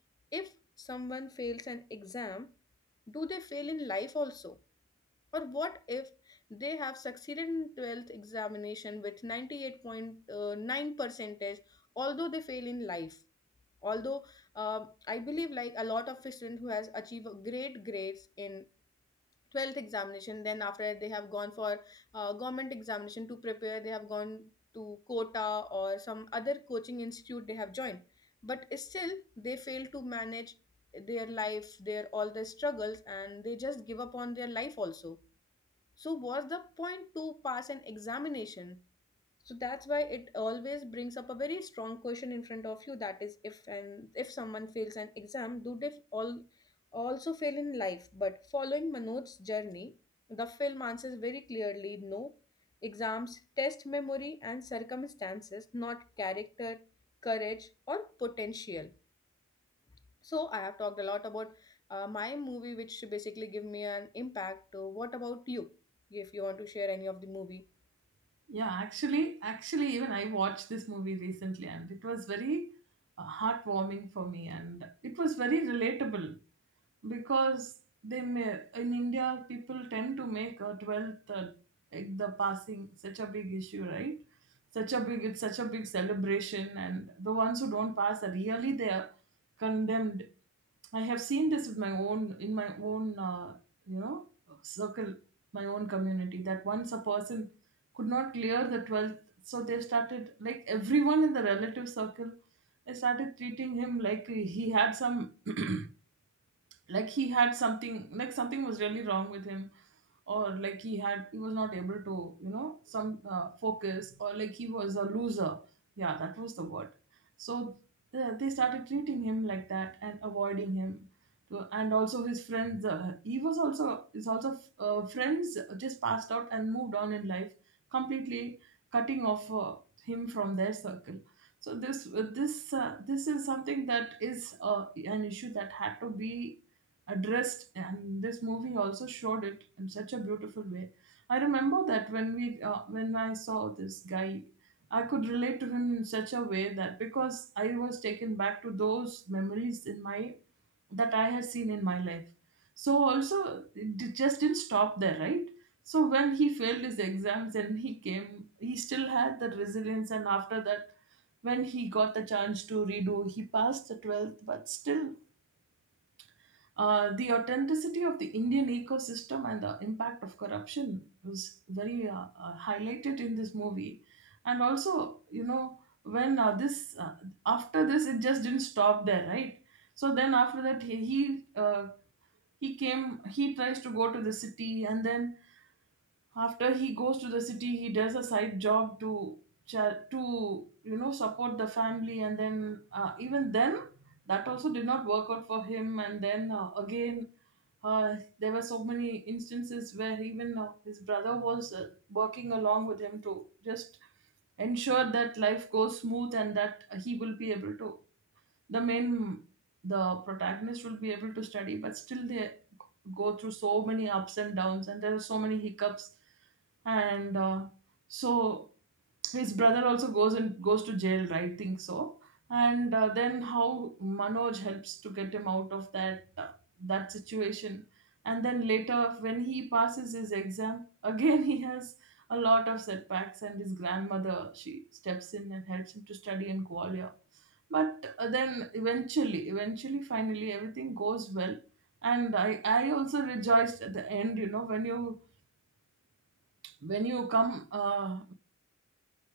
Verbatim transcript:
If someone fails an exam, do they fail in life also? Or what if they have succeeded in twelfth examination with ninety-eight point nine percentage, although they fail in life? Although um, I believe like a lot of students who has achieved great grades in twelfth examination, then after that they have gone for uh, government examination to prepare, they have gone to Kota or some other coaching institute they have joined, but still they fail to manage their life, their all the struggles, and they just give up on their life also. So what's the point to pass an examination? So that's why it always brings up a very strong question in front of you, that is, if and if someone fails an exam, do they all also fail in life? But following Manoj's journey, the film answers very clearly no. Exams test memory and circumstances, not character, courage, or potential. So I have talked a lot about uh, my movie, which basically give me an impact. Uh, what about you? If you want to share any of the movie. Yeah, actually, actually, even I watched this movie recently, and it was very uh, heartwarming for me, and it was very relatable because they may, in India people tend to make a twelfth uh, like the passing such a big issue, right? Such a big, it's such a big celebration, and the ones who don't pass are really they are condemned. I have seen this with my own in my own uh, you know circle, my own community. That once a person could not clear the twelfth, so they started like everyone in the relative circle. They started treating him like he had some like he had something, like something was really wrong with him, or like he had he was not able to you know some uh, focus, or like he was a loser. Yeah, that was the word. So uh, they started treating him like that and avoiding him to, and also his friends, uh, he was also his also uh, friends just passed out and moved on in life, completely cutting off uh, him from their circle. So this uh, this uh, this is something that is uh, an issue that had to be addressed, and this movie also showed it in such a beautiful way. I remember that when we uh, when I saw this guy, I could relate to him in such a way that because I was taken back to those memories in my that I had seen in my life. So also it di- just didn't stop there, right? So when he failed his exams and he came, he still had that resilience, and after that, when he got the chance to redo, he passed the twelfth, but still uh, the authenticity of the Indian ecosystem and the impact of corruption was very uh, uh, highlighted in this movie. And also, you know, when uh, this, uh, after this, it just didn't stop there, right? So then after that, he, he, uh, he came, he tries to go to the city, and then after he goes to the city, he does a side job to cha- to you know support the family, and then uh, even then that also did not work out for him. And then uh, again, uh, there were so many instances where even uh, his brother was uh, working along with him to just ensure that life goes smooth, and that he will be able to, the main the protagonist will be able to study, but still they go through so many ups and downs, and there are so many hiccups. And uh, so his brother also goes and goes to jail, right? Think so. And uh, then how Manoj helps to get him out of that uh, that situation. And then later when he passes his exam again, he has a lot of setbacks, and his grandmother, she steps in and helps him to study in Gwalior. But uh, then eventually eventually finally everything goes well. And i i also rejoiced at the end, you know, when you when you come uh,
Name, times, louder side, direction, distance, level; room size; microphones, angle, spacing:
voice 1, 0.3-2.5 3.1-4.6 5.3-11.6 12.0-13.2 13.8-18.7 19.5-28.0 28.4-30.5 30.9-35.2 36.0-38.8 39.5-46.4 46.9-50.0 50.3-52.3 52.8-56.8 57.2-58.9 60.2-65.7 66.1-67.7, left 3 dB, 20° left, 0.3 m, -37 dB
voice 2, 68.5-72.7 73.2-76.4 77.0-77.7 78.0-81.5 81.9-84.2 84.7-89.1 89.6-90.3 90.9-93.6 93.9-95.2 95.5-97.5 98.0-99.2 99.5-102.4 102.9-105.9 106.9-109.7 110.3-115.7 116.0-116.9 117.4-117.7 118.1-121.0 121.5-127.5 127.9-128.6 128.9-129.8 130.1-131.2 131.6-136.5 137.1-140.9 141.3-144.4 144.9-150.4 150.9-152.3 152.8-155.5 155.9-160.9 161.4-165.2 166.8-174.0 174.4-175.8 176.0-179.6 180.0-182.0 182.6-185.4 186.4-189.4 189.7-193.9 194.3-197.3 197.8-203.9 204.6-208.0 208.7-209.4 209.8-212.6 213.1-216.1 216.8-217.7 218.1-218.7 219.2-222.2 222.5-227.8 228.2-231.9 232.3-237.1 237.7-241.6 242.0-245.2 246.8-248.3, right 4 dB, 60° right, 0.6 m, -32 dB
9.3 x 4.9 x 3.2 m
head